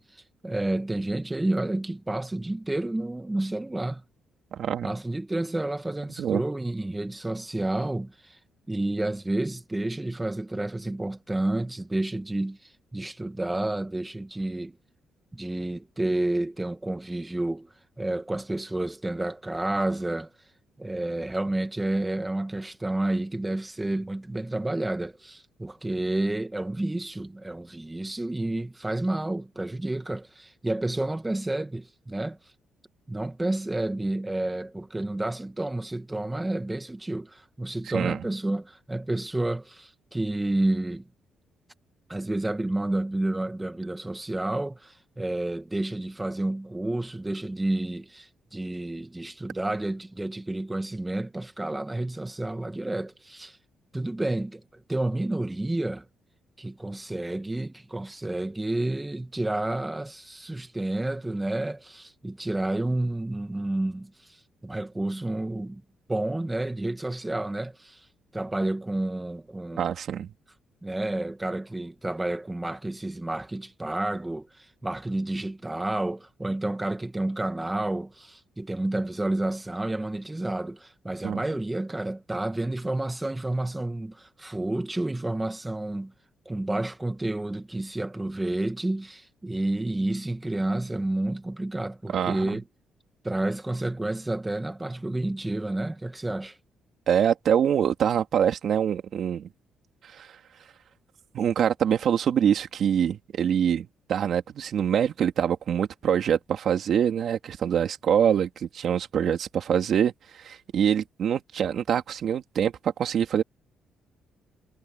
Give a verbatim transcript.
É, tem gente aí, olha, que passa o dia inteiro no, no celular. Ah, Passa o dia inteiro no celular fazendo eu- scroll em, em rede social e às vezes deixa de fazer tarefas importantes, deixa de, de estudar, deixa de, de ter, ter um convívio é, com as pessoas dentro da casa. É, realmente é, é uma questão aí que deve ser muito bem trabalhada, porque é um vício, é um vício e faz mal, prejudica. E a pessoa não percebe, né? Não percebe, é, porque não dá sintoma. O sintoma é bem sutil. O sintoma é a sim. pessoa, é a pessoa que às vezes abre mão da vida, da vida social, eh, deixa de fazer um curso, deixa de, de, de estudar, de, ad- de adquirir conhecimento para ficar lá na rede social, lá direto. Tudo bem, tem uma minoria que consegue, que consegue tirar sustento, né? E tirar aí um, um, um um recurso bom, né? De rede social, né? Trabalha com, Ah, com sim. né? O cara que trabalha com marketing, esses marketing pago, marketing digital, ou então o cara que tem um canal que tem muita visualização e é monetizado. Mas a maioria, cara, tá vendo informação, informação fútil, informação com baixo conteúdo que se aproveite, e, isso em criança é muito complicado, Aham. porque traz consequências até na parte cognitiva, né? O que é que você acha? É, até um, eu tava na palestra, né? Um, um, um cara também falou sobre isso, que ele tava na época do ensino médio, que ele tava com muito projeto para fazer, né? A questão da escola, que tinha uns projetos para fazer, e ele não tinha, não tava conseguindo tempo para conseguir fazer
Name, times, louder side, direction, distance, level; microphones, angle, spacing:
voice 1, 0.0-4.0 4.8-8.4 8.7-14.7 15.3-17.7 18.0-20.3 20.8-32.5 33.1-41.0 42.1-53.6 53.9-56.1 56.6-65.8 66.1-68.1 68.3-69.8 70.8-86.1 86.5-92.6 93.2-96.6, right 1 dB, 15° right, 1.8 m, -30 dB
voice 2, 4.5-4.9 6.2-6.4 37.9-38.2 69.8-70.3 81.2-81.4 92.1-92.6 97.1-99.5 100.1-100.3 101.3-113.4, right 8 dB, 65° right, 3.1 m, -25 dB
cardioid pair, 90°, 0 cm